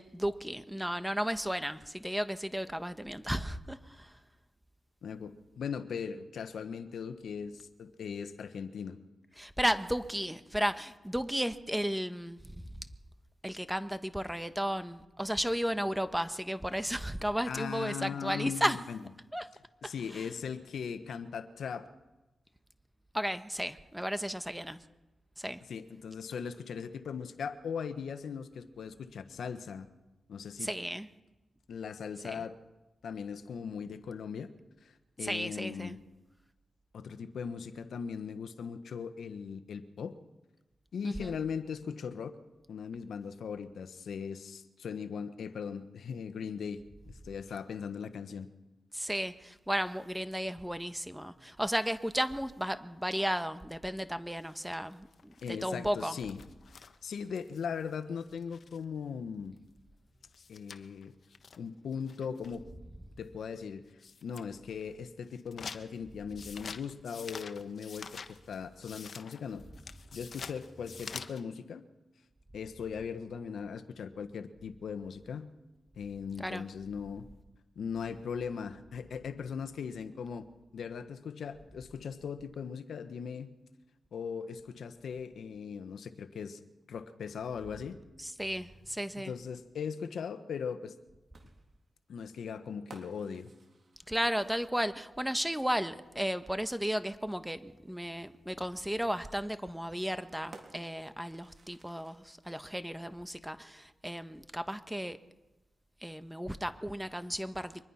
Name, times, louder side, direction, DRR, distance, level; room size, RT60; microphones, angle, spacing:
voice 1, 0.0-4.2 9.4-12.9 13.4-18.8 19.3-19.5 19.8-20.3 23.1-24.8 25.4-25.6 30.6-31.1 32.2-32.4 35.2-36.0 41.0-41.4 48.9-56.2 76.4-76.7 88.2-89.3 94.1-105.2 106.0-107.8, equal, 5° right, 10 dB, 1.3 m, -34 dB
voice 2, 5.0-9.0 17.5-19.0 19.8-21.9 25.7-29.9 30.3-30.7 31.7-32.6 33.0-34.5 34.8-36.0 36.9-40.1 40.9-42.3 42.7-46.8 47.1-48.5 55.4-56.4 57.0-59.5 60.5-61.1 61.6-62.6 63.2-63.9 64.2-69.6 70.1-71.8 72.5-75.5 76.0-77.2 77.7-80.5 80.7-83.5 84.1-86.6 86.9-88.0 89.2-91.0 92.1-93.5, left 6 dB, 80° left, 10 dB, 1.2 m, -39 dB
sound 1, 54.4-58.9 59.3-59.4 59.6-59.7 60.0-60.1 60.3-62.7 63.2-63.4 63.9-64.5 64.8-71.4, left 5 dB, 65° left, 1.1 m, -48 dB
sound 2, 91.3-95.0 96.5-96.6 98.6-102.5, right 3 dB, 55° right, 3.3 m, -57 dB
24.0 x 20.5 x 5.8 m, 1.1 s
cardioid pair, 65°, 0 cm